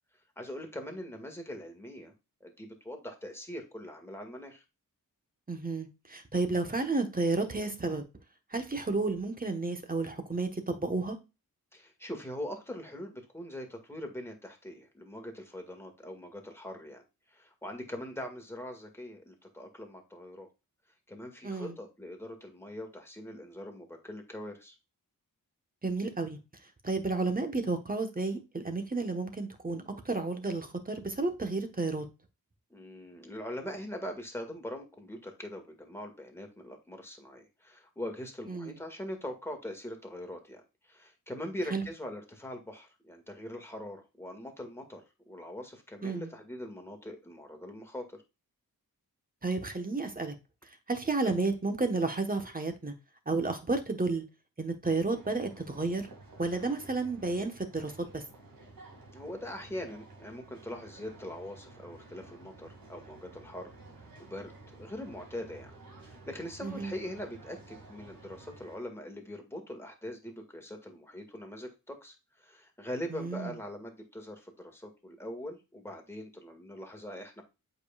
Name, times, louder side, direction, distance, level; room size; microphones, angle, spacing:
voice 1, 0.4-2.1 2.4-4.6 11.7-17.0 17.3-20.5 21.1-24.8 32.7-48.2 51.2-51.3 59.1-63.8 64.2-65.7 66.0-77.4, left 1 dB, 5° left, 1.9 m, -42 dB
voice 2, 5.5-8.0 8.5-11.2 21.4-21.7 25.8-26.4 26.8-32.1 38.5-38.8 41.7-41.8 46.0-46.3 49.4-50.3 50.9-52.9 53.3-54.3 54.6-56.1 56.4-58.3 66.6-66.9 73.1-73.6, right 3 dB, 25° right, 1.2 m, -32 dB
sound 1, 55.1-68.8, right 2 dB, 70° right, 2.4 m, -52 dB
8.1 x 5.2 x 2.4 m
wide cardioid pair, 110°, 35 cm